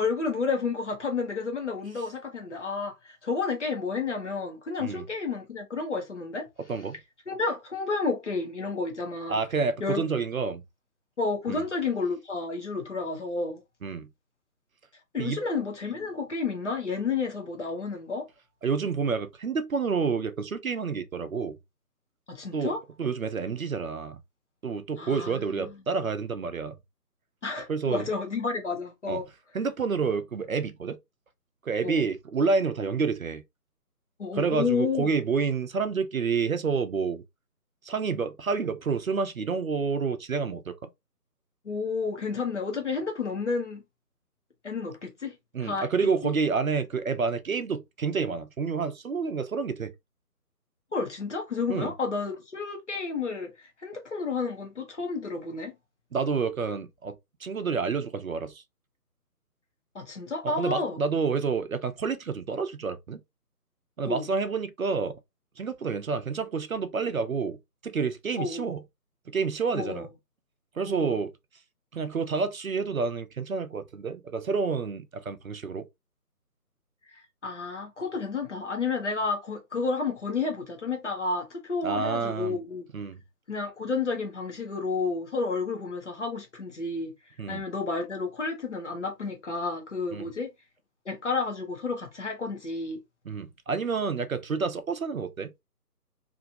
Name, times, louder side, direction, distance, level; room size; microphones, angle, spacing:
voice 1, 0.0-6.5 7.3-9.4 9.8-10.1 11.2-13.6 15.1-18.3 22.3-22.8 25.0-25.7 27.4-29.3 31.8-32.0 34.2-35.0 41.6-43.8 44.6-45.3 45.6-46.1 50.9-53.5 53.8-55.7 59.9-61.0 64.0-64.3 68.4-68.7 69.7-70.1 70.9-71.2 77.4-82.9 83.5-87.1 87.5-90.5 91.0-93.0, left 4 dB, 45° left, 1.0 m, -31 dB
voice 2, 6.6-7.0 9.3-10.6 11.5-11.6 13.8-14.1 15.2-15.4 18.6-21.6 22.5-24.2 24.6-26.8 27.7-28.1 29.1-29.2 29.5-31.0 31.6-33.4 34.4-37.2 37.8-40.8 45.5-49.9 51.7-51.9 56.1-57.2 57.4-58.6 60.4-63.2 64.0-65.2 65.6-68.8 69.3-70.1 70.8-71.3 71.9-75.9 81.8-82.6 82.9-83.2 87.4-87.6 90.1-90.3 93.3-95.5, right 5 dB, 60° right, 0.5 m, -29 dB
2.9 x 2.5 x 2.5 m
figure-of-eight pair, 160°, 48 cm